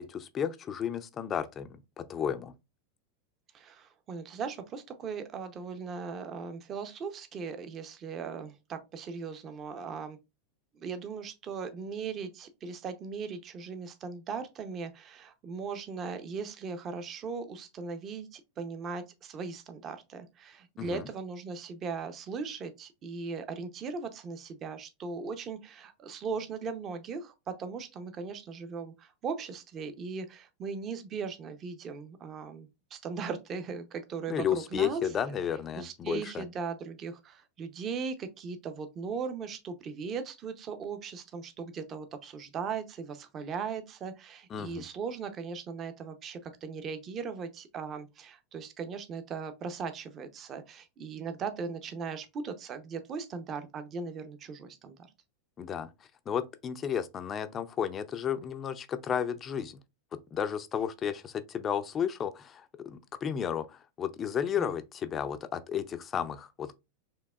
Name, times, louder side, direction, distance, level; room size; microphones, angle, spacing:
voice 1, 0.0-2.5 20.8-21.1 34.3-36.4 44.5-44.8 55.6-55.9 56.3-59.8 60.1-66.7, left 8 dB, 25° left, 0.4 m, -33 dB
voice 2, 3.5-10.2 10.7-35.0 35.7-55.0 64.6-64.7, right 5 dB, 30° right, 0.6 m, -38 dB
4.5 x 2.8 x 2.3 m
supercardioid pair, 135°, 0 cm